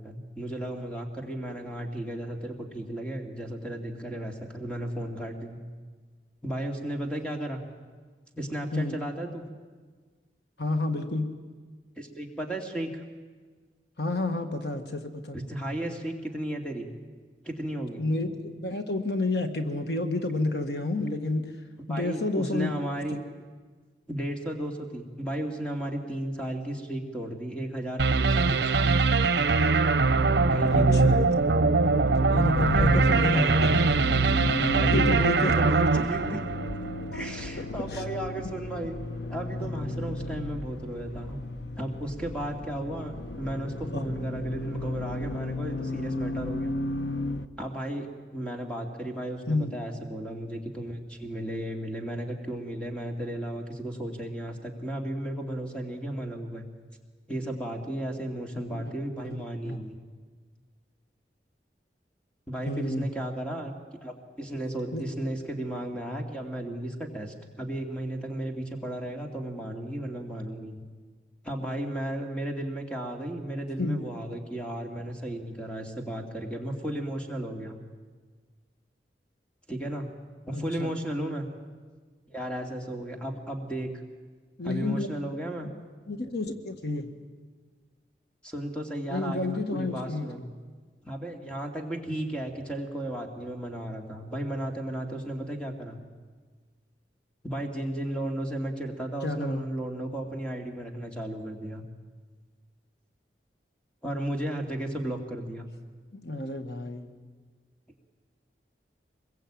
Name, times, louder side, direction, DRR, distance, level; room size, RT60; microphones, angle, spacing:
voice 1, 0.0-5.6 6.4-7.6 8.4-9.5 12.0-13.0 15.3-16.9 17.4-18.0 21.9-23.2 24.1-28.7 30.5-31.2 32.7-33.7 34.7-36.4 37.1-39.0 39.3-41.4 41.8-46.7 47.6-48.1 48.3-56.6 57.3-60.0 62.5-70.8 71.4-77.8 79.7-80.1 80.5-81.5 82.3-83.9 84.6-85.7 88.4-90.4 91.0-96.0 97.4-101.8 104.0-105.7, right 1 dB, 5° left, 2 dB, 2.4 m, -34 dB
voice 2, 8.7-9.0 10.6-11.3 14.0-15.4 18.0-21.5 21.9-22.7 30.4-31.3 32.3-33.7 34.9-36.0 37.1-37.2 37.6-38.0 39.6-39.7 43.9-44.0 49.5-49.7 58.6-58.9 59.2-59.4 59.6-59.8 62.6-63.1 64.9-65.0 73.8-74.0 80.5-80.9 84.6-85.1 86.1-87.1 89.1-90.5 99.2-99.7 106.1-107.1, left 2 dB, 70° left, 6 dB, 1.7 m, -30 dB
sound 1, 28.0-37.0, right 3 dB, 80° right, 0.8 m, -22 dB
Accelerating revving vroom, 30.0-47.5, left 1 dB, 85° left, 0.9 m, -34 dB
24.5 x 21.5 x 8.8 m, 1.5 s
head